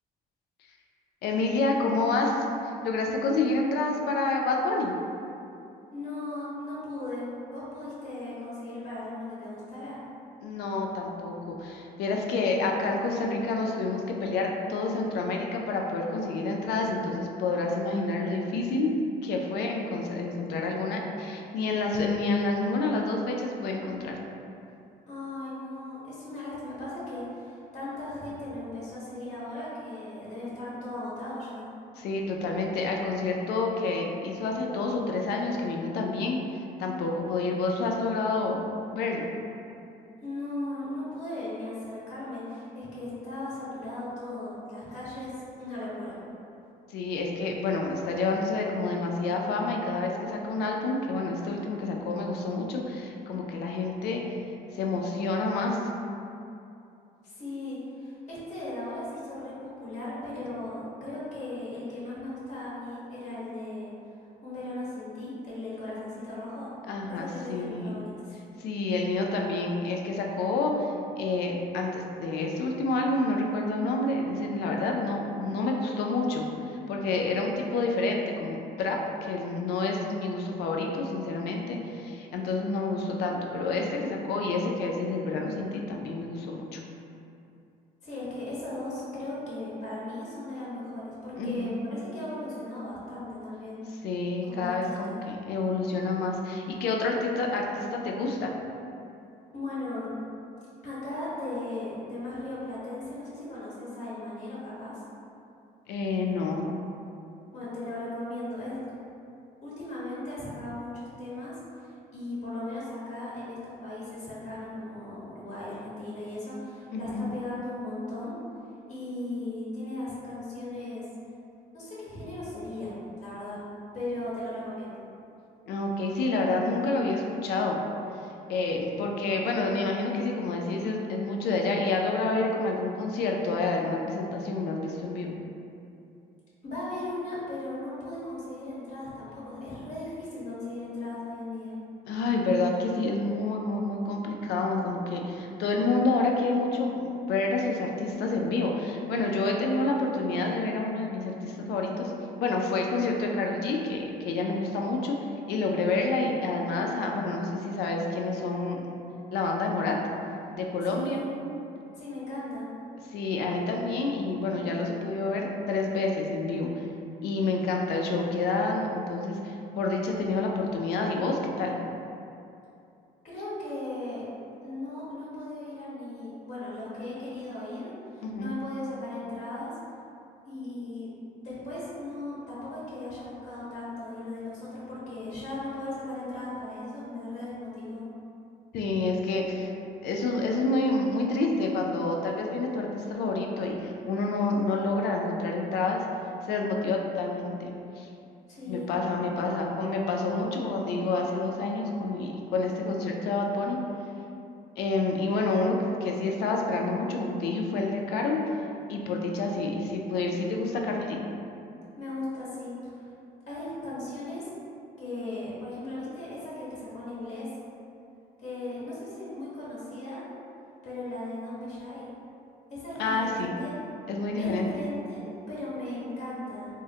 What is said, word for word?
Emilia, ¿cómo vas? ¿Lograste conseguir entradas para Bad Bunny? No, no pude. ¿Vos pudiste conseguir para alguno que te gustara? No, tampoco. Vieras que acá en Costa Rica nos tuvimos que pelear todo Centroamérica para poder conseguir entradas, entonces podrás imaginar lo difícil que fue enconce- encontrar alguna. Ni en las, ni en la- ninguna de las dos fechas pude encontrar. Ay, no, es una lástima. Pasa que tanta gente lo empezó a seguir ahora que debe estar todo agotado ya. Sí, totalmente. Al concierto que hizo hace dos o tres años que vino también, tampoco pude ir. ¿Vos has logrado verlo? No, no pude ni acercarme. Es que está saturado todo. Las calles, una locura. Sí, es que, bueno, está llevándose de como demasiada fama y cada vez que saca un álbum, que bueno, este último que sacó me gustó mucho, como que la gente se emociona más. Sí, este de ahora se hizo re popular, pero creo que el que más me gustaba a mí era el de Un verano sin ti, el del corazoncito rojo. Ajá, Creo que ese es de mis sí, favoritos. sí, el mío también, el que sacó eh, antes de este último álbum, no recuerdo el nombre, en serio, la verdad no, no me gustó mucho, porque era un tipo diferente, como trap, que no es mi gusto favorito, sinceramente, entonces no me gustó tanto, pero este que sacó y ese que es el del verano sin ti también me gustó mucho. Sí, es que esos dos creo que para mí son de los mejores, porque me Ujú. parece que ha evolucionado bastante también Sí, como cada vez como artista. que evoluciona más. ¿Y qué otro artista, artista te gusta? Bueno, acá de, de más rioplatense, no sé si conoces a El Manero, capaz. Eh, no. Bueno, te lo recomiendo. Él últimamente ha sacado muchos temas y por lo menos acá en estos países cercanos como Uruguay, Argentina y eso, la está Ujú. pegando un montón y tiene así canciones, no sé qué género sería, la verdad, pero te lo recomiendo. Ah, ok, sí, la verdad nunca lo había escuchado. Eh, porque, bueno, me imagino que sí, como decís, es, es mucho de allá y has logrado ir como a algún concierto, eh, alguna presentación, lo has visto en vivo. Va a haber una, pero no pude conseguir entradas tampoco. Es re difícil conseguir entradas hoy en día. Ay, verdad que sí, es muy, muy, muy complicado, como que todo el mundo ahora quiere mucho ver a sus artistas en vivo. Bueno, yo he tenido la oportunidad de ver a uno de mis artistas favoritos. Bueno, fue el concierto de Karol G, que, que ella me gusta mucho, y logré verla y además, ah, bueno, no sé si sabes quiénes son la banda de Morat de Colombia. Sí, sí, me encanta. Sí, a mí también, y bueno, ya los he podido ver tres veces en vivo, y me encanta el show que dan, entonces, por dicha he tenido la oportunidad. ¿Y vos qué tal? Creo que no, no he podido ir a ni... Bueno, los que he querido ir, no Ujú. he podido sacar entradas. Y después no, tampoco es que haya buscado tanto ir de los otros porque ya no poder sacar entradas para eso me re desmotivó. Sí, es que eso, eso es muy, muy triste cuando tal vez viene tu artista favorito y uno no, no logra encontrar entradas, se desmotiva totalmente. Me Sí, pasa, me pasa, con- me pasó mucho, como te digo, hace dos años con el, con este concierto de Bad Bunny. Em, y bueno, uno que, que sí estaba esperando mucho, como te dije, fue el de Carol, y por dicha sí, sí pude ir. ¿Sí te gusta Karol G? me gusta, sí. Hay canciones que, por ejemplo, ¿viste esa que, que sacó en inglés? Que no sé si es muy conocida, pero la de Don't Be Shy. Esa es re Ah, sí, diferente, es muy es diferente. diferente, pero me encanta.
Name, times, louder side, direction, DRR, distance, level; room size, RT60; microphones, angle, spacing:
voice 1, 1.2-4.9 10.4-18.9 19.2-24.2 32.0-36.4 36.8-38.6 38.9-39.3 46.9-54.4 54.7-55.8 66.9-68.0 68.6-86.8 91.4-91.8 94.0-98.5 105.9-106.7 116.9-117.3 125.7-127.8 128.5-135.3 142.1-152.1 152.4-155.2 155.5-158.8 159.3-160.0 160.6-161.2 163.1-166.9 167.2-171.8 178.2-178.5 188.7-189.7 190.0-196.1 196.4-198.1 198.7-203.8 204.8-208.4 208.9-211.2 223.0-223.5 224.1-224.7, left 3 dB, 70° left, 1 dB, 0.4 m, -28 dB
voice 2, 5.9-10.0 25.1-31.6 40.2-46.2 57.2-63.9 64.4-66.7 67.1-68.3 88.0-93.8 94.5-95.2 99.5-100.1 100.8-105.0 107.5-108.8 109.6-118.4 118.9-121.1 121.7-123.6 123.9-124.9 136.6-141.7 160.8-161.3 161.9-162.7 173.2-174.3 174.6-179.7 180.5-181.1 181.4-188.0 198.5-198.9 212.0-212.7 213.5-214.5 215.0-217.5 218.4-220.2 220.8-222.1 222.7-223.7 224.4-226.7, left 2 dB, 45° left, -8 dB, 1.1 m, -37 dB
3.6 x 2.1 x 2.7 m, 2.7 s
cardioid pair, 110°, 17 cm